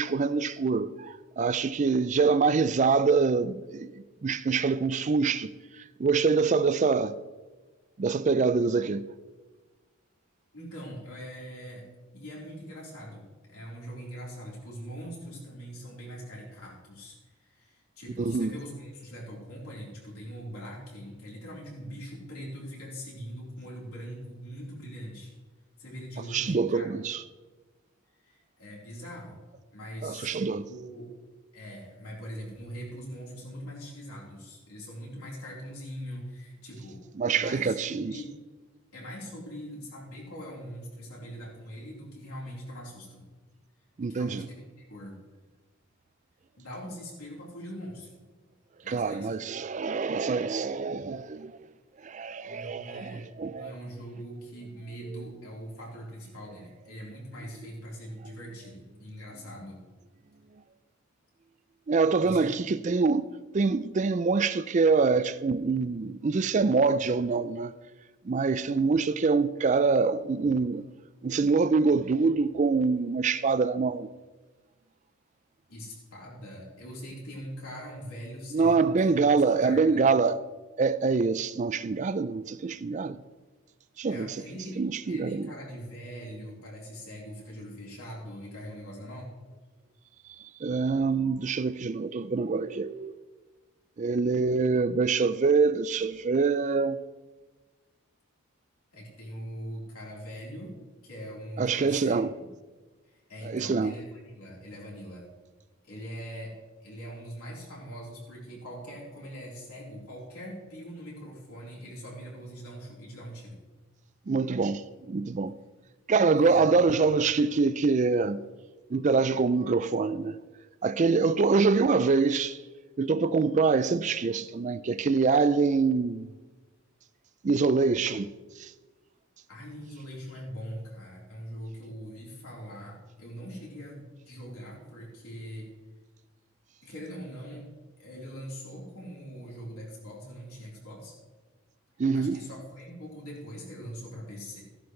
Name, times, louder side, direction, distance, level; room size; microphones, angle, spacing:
voice 1, 0.0-3.9 4.2-5.5 6.0-7.1 8.0-9.0 18.2-18.5 26.3-27.2 30.0-30.6 37.2-38.2 44.0-44.5 48.9-51.6 52.0-53.7 61.9-63.3 63.5-67.7 68.2-70.8 71.2-74.1 78.5-80.5 80.8-83.2 84.0-84.3 84.8-85.5 90.6-93.1 94.0-97.0 101.6-102.3 103.4-103.9 114.3-115.5 116.1-118.4 118.9-120.4 120.8-122.6 123.0-126.3 127.4-128.3 128.6-128.7 142.0-142.4, right 4 dB, 35° right, 0.3 m, -25 dB
voice 2, 10.5-11.9 12.1-25.3 25.8-27.0 28.1-29.4 29.7-31.1 31.5-38.3 38.9-43.2 44.0-45.2 46.6-48.1 48.8-49.4 52.4-59.8 62.2-62.5 75.7-80.0 84.0-89.3 98.9-100.8 101.0-102.2 103.0-105.3 105.8-113.6 116.4-117.3 129.5-135.7 136.8-137.7 138.0-141.2 142.1-144.6, equal, 85° left, 3.8 m, -42 dB
14.0 x 11.5 x 3.2 m
head